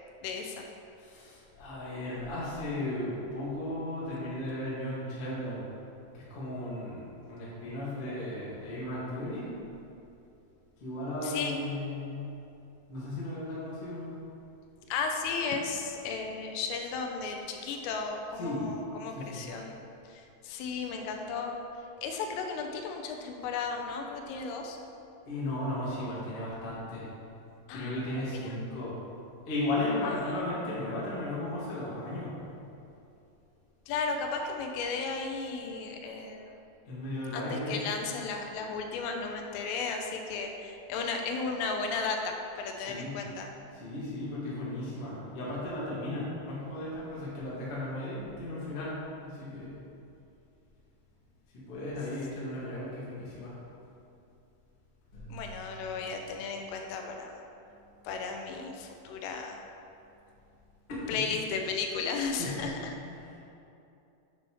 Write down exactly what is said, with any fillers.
de esa? A ver, hace poco terminé de ver Young Sheldon, que es como un, un spin-off de, de Big Bang Theory, que igual habla Sí, como... No sé si lo habrás conocido. ah, sí, es eh, Sheldon de chiquito, cómo, Sí, cómo sí, sí. creció. Sí, me encantó. Esa creo que no tiene muchas temporadas, ¿no? Creo que tiene dos. Y no, no, sí, igual tiene bastante. Creo que tiene Mira. cinco. E igual es Ah, relativamente nueva, terminó como hace dos años. claro, capaz que me quedé ahí eh, En medio del antes que hype. lancen las, las últimas, no me enteré, así que es una, es una buena data para tener en Sí, cuenta. sí, sí, porque es buenísima. Y aparte la terminan, no es como de estas cosas que las dejan en medio, tiene un final. Así que si puedes ahí échale una mirada que es buenísima. Bueno, lo voy a tener en cuenta para, para mi futura playlist de películas.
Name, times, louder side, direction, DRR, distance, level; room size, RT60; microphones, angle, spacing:
voice 1, 0.2-0.7 11.2-11.6 14.9-19.8 20.1-21.6 22.0-24.8 27.7-28.6 30.0-30.4 33.9-36.5 37.3-43.5 55.3-57.4 58.0-59.6 61.1-62.9, left 4 dB, 80° left, 3 dB, 3.2 m, -35 dB
voice 2, 1.0-5.6 6.1-9.5 10.8-12.3 12.9-14.1 18.3-18.6 19.1-19.4 25.2-27.1 27.7-28.9 29.4-32.3 36.8-37.8 42.8-43.2 43.7-49.0 49.2-49.7 51.5-53.5 55.1-55.9 60.9-61.2 62.4-63.4, left 1 dB, 60° left, -8 dB, 1.5 m, -35 dB
9.9 x 7.0 x 3.1 m, 2.7 s
omnidirectional pair, 6.0 m